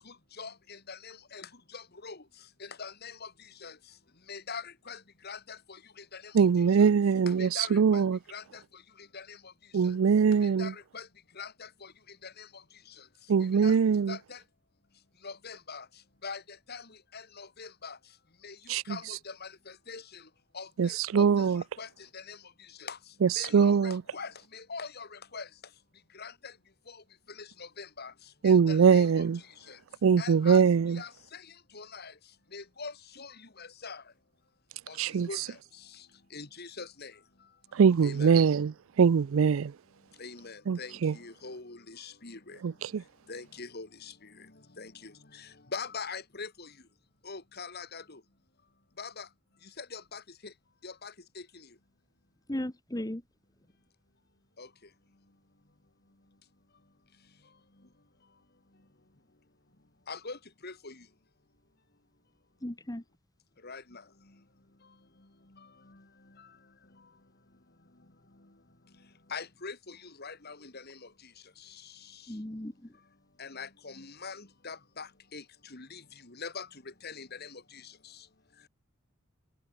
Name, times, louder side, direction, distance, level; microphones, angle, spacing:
voice 1, 0.4-1.5 1.7-2.2 2.6-3.3 3.6-3.7 4.3-5.6 6.1-6.3 7.4-8.0 8.3-8.6 9.1-9.4 10.4-11.1 11.4-11.9 12.2-12.5 13.6-13.7 14.1-14.4 15.2-15.8 16.2-16.4 16.7-16.8 17.1-18.0 18.4-18.6 18.9-19.5 19.9-20.2 20.5-21.5 21.8-21.9 22.1-22.4 22.8-23.0 23.4-25.5 26.1-26.5 26.9-27.0 27.4-28.1 28.4-29.2 29.7-29.8 30.2-30.6 30.9-31.4 31.7-32.1 32.5-34.0 34.9-35.0 35.3-35.4 36.3-37.1 38.0-38.4 40.2-42.6 43.3-44.1 44.8-46.7 47.2-48.2 49.0-49.3 49.8-50.5 50.8-51.1 54.6-54.7 60.1-60.4 60.6-60.9 63.6-64.0 69.3-71.0 73.4-75.4 75.7-76.0 76.3-76.7 77.0-77.6, left 5 dB, 50° left, 2.7 m, -42 dB
voice 2, 6.3-8.2 9.7-10.7 13.3-14.2 18.7-19.0 20.8-21.6 23.2-24.0 28.4-29.4 30.0-31.0 35.0-35.3 37.7-38.7 39.0-39.7 40.7-41.1 42.6-43.0, right 6 dB, 70° right, 0.4 m, -23 dB
voice 3, 52.5-53.2 62.6-63.0 72.3-72.9, left 1 dB, 15° left, 1.2 m, -36 dB
head